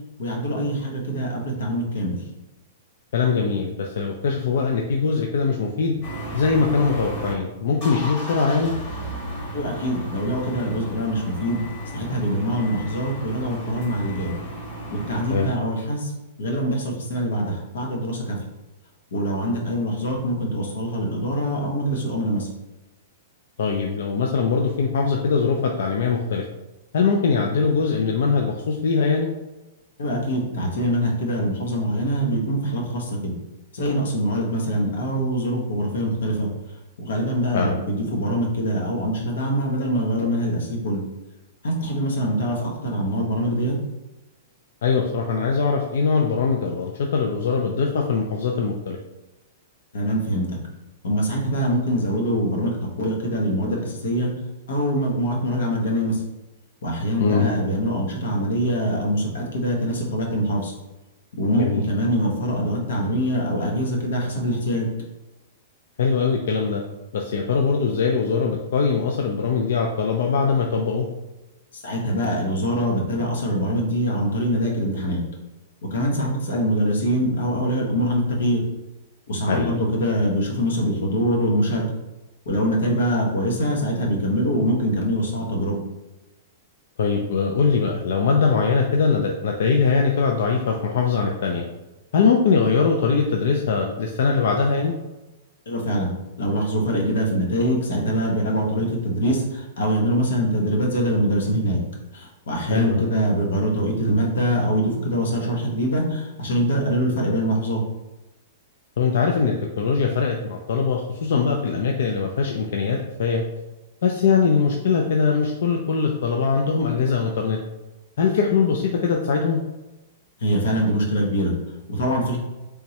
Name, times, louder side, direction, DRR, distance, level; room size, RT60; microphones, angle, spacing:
voice 1, 0.2-2.2 9.5-11.6 11.9-14.3 14.9-16.1 16.4-18.4 19.1-22.5 30.0-33.3 33.7-36.5 37.0-41.0 41.6-43.8 49.9-50.6 51.0-54.3 54.7-56.2 56.8-60.7 61.3-64.9 71.7-75.2 75.9-78.6 79.3-81.8 82.4-85.8 95.7-96.1 96.4-101.8 102.1-107.8 120.4-121.5 121.9-122.4, equal, 90° left, -1 dB, 1.1 m, -24 dB
voice 2, 3.1-5.9 6.3-8.8 15.3-15.5 23.6-26.4 26.9-29.3 37.5-37.8 44.8-49.0 57.2-57.5 61.6-61.8 66.0-66.8 67.1-71.1 79.5-79.7 87.0-91.6 92.1-94.9 102.7-103.0 109.0-113.4 114.0-117.6 118.2-119.6, left 5 dB, 70° left, 1 dB, 0.4 m, -21 dB
sound 1, 6.0-7.3 7.7-15.5, equal, 35° left, 1.0 m, -34 dB
3.4 x 3.1 x 2.9 m, 1.0 s
supercardioid pair, 170°, 0 cm